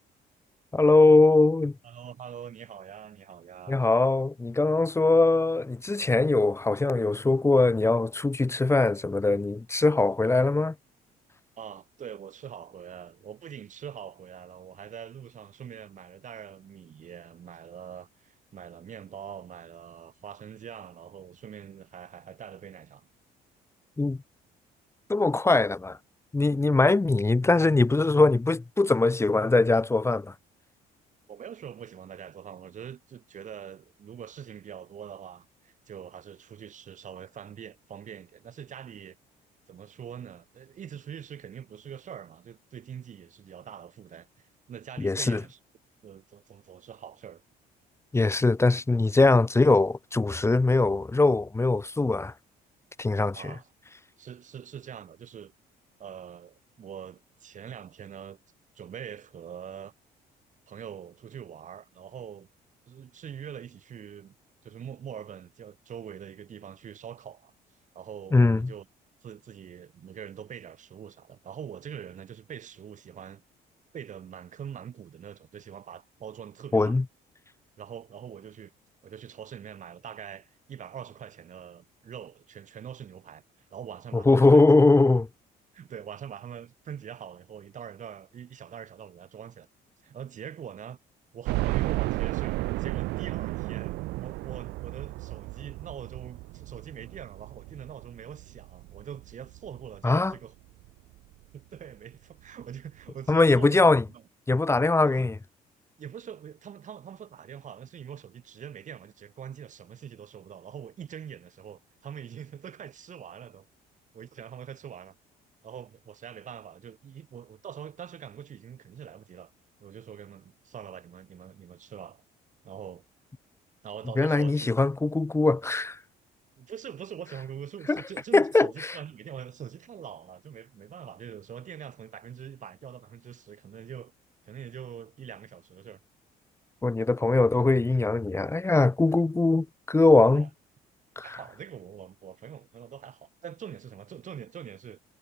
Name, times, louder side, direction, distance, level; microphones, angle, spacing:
voice 1, 0.7-1.8 3.7-10.7 24.0-24.2 25.1-26.0 26.3-30.3 45.0-45.4 48.1-52.3 53.0-53.5 68.3-68.7 76.7-77.0 84.1-85.3 100.0-100.3 103.3-104.0 104.5-105.4 124.2-126.0 127.9-128.0 128.3-129.0 136.8-140.5 141.2-141.4, left 3 dB, 15° left, 2.0 m, -22 dB
voice 2, 1.8-3.8 11.6-23.1 31.3-39.2 39.7-45.6 46.0-47.4 53.3-53.7 54.2-55.5 56.0-58.4 58.7-59.9 60.7-62.5 62.9-64.3 64.6-67.5 67.9-68.9 69.2-73.4 73.9-77.0 77.8-78.7 79.0-83.4 83.7-84.6 85.7-89.7 90.0-91.0 91.3-100.5 101.5-103.8 104.1-104.2 105.1-105.3 106.0-113.7 114.1-115.1 115.6-119.5 119.8-122.2 122.6-123.0 123.8-124.7 126.6-134.1 134.5-136.0 140.3-140.5 141.2-145.0, right 8 dB, 45° right, 5.5 m, -43 dB
sound 1, 91.5-100.4 100.8-100.9 101.3-101.4 102.6-102.7 103.0-103.1, right 20 dB, 90° right, 1.3 m, -33 dB
cardioid pair, 110°, 17 cm